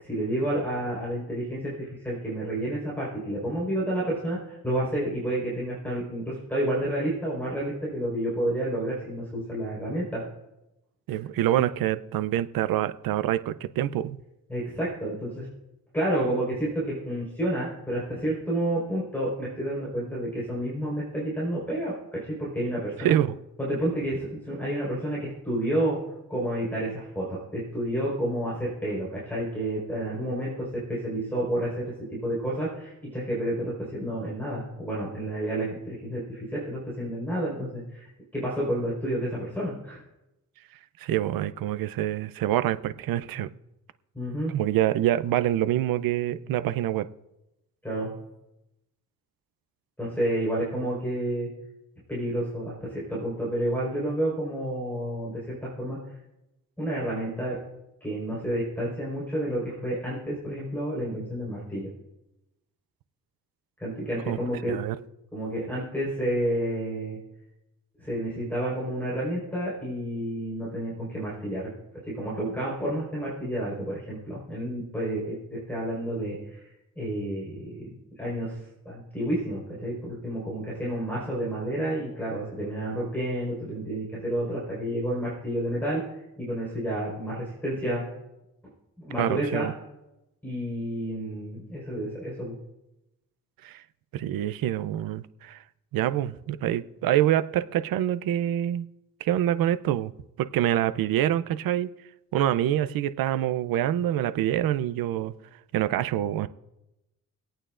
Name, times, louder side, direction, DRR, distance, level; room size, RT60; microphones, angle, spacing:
voice 1, 0.0-10.2 14.5-15.5 15.9-23.1 23.6-26.0 26.3-40.0 44.1-44.5 47.8-48.1 50.0-51.5 52.1-56.0 56.8-57.6 58.0-61.9 63.8-64.8 65.3-67.2 68.0-71.7 72.0-86.0 86.4-88.1 89.0-89.7 90.4-92.6, right 1 dB, 5° left, -6 dB, 4.5 m, -30 dB
voice 2, 11.1-14.2 23.0-23.3 41.0-43.5 44.5-47.1 64.3-64.4 64.7-65.0 89.2-89.7 93.6-93.8 94.1-95.6 95.9-98.9 99.2-100.1 100.4-101.9 102.3-105.3 105.7-106.5, right 12 dB, 80° right, 14 dB, 0.6 m, -26 dB
23.5 x 8.9 x 2.5 m, 0.92 s
cardioid pair, 105°, 34 cm